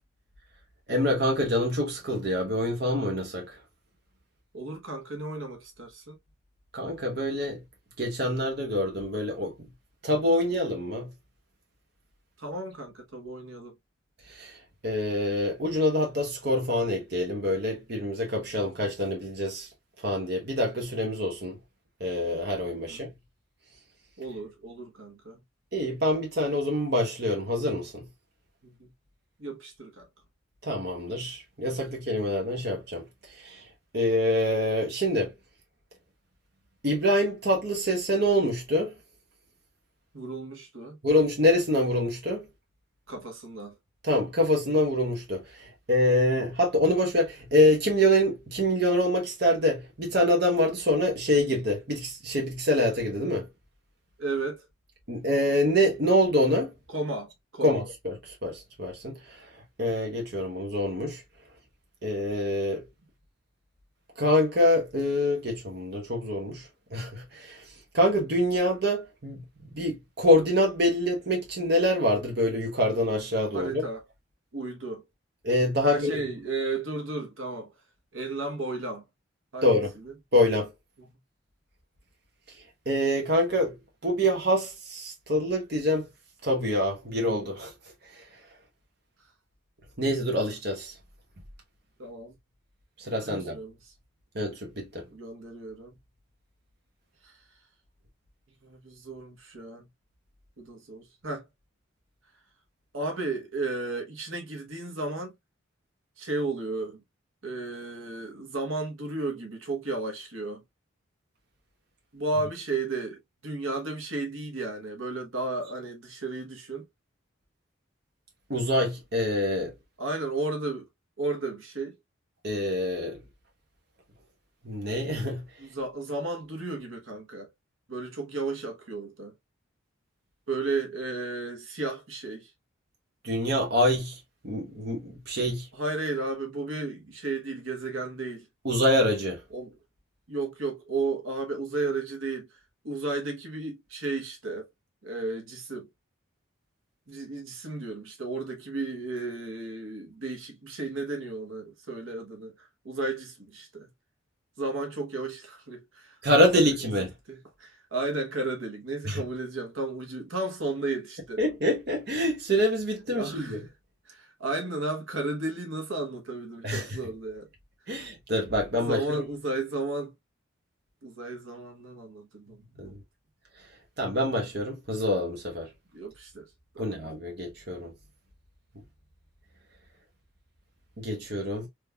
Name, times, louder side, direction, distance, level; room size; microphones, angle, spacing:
voice 1, 0.9-3.5 6.7-7.6 8.0-9.5 10.0-11.1 14.3-14.5 14.8-19.7 20.0-21.6 22.0-23.1 25.7-28.1 30.6-33.0 33.4-33.6 33.9-35.3 36.8-38.9 41.0-42.4 44.0-53.5 55.1-56.7 57.6-58.1 58.4-59.2 59.8-61.2 62.0-62.8 64.2-66.6 66.9-67.6 67.9-69.4 69.7-73.8 75.4-76.2 79.6-79.9 80.3-80.7 82.9-83.7 84.0-86.1 86.4-87.7 90.0-90.9 93.0-93.6 94.3-95.0 118.5-119.7 122.4-123.2 124.6-125.4 133.2-134.2 134.4-135.7 138.6-139.4 156.2-157.1 159.1-159.2 161.4-163.6 166.6-166.9 167.9-169.2 172.8-173.0 174.0-175.7 176.8-177.9 181.0-181.7, left 1 dB, 50° right, 1.0 m, -25 dB
voice 2, 4.5-6.2 12.4-13.7 22.8-23.1 24.2-25.4 28.6-28.9 29.4-30.1 40.1-41.0 43.1-43.8 54.2-54.7 56.9-57.9 73.5-74.0 74.5-75.0 75.8-77.7 78.1-79.0 79.5-80.1 92.0-92.3 93.2-93.9 95.1-95.9 97.2-97.4 98.6-99.9 100.6-101.4 102.9-105.3 106.2-107.0 107.4-110.6 112.1-116.8 120.0-120.9 121.2-122.0 125.6-127.5 127.9-129.3 130.5-132.5 135.7-138.5 139.5-139.8 140.3-142.5 142.8-144.7 145.0-145.9 147.1-153.9 154.6-156.7 157.3-161.4 163.1-163.6 164.0-167.5 167.9-168.0 168.8-170.1 171.0-172.9 175.9-176.5 176.7-177.0, right 2 dB, 80° right, 1.1 m, -33 dB
3.5 x 3.1 x 2.2 m
head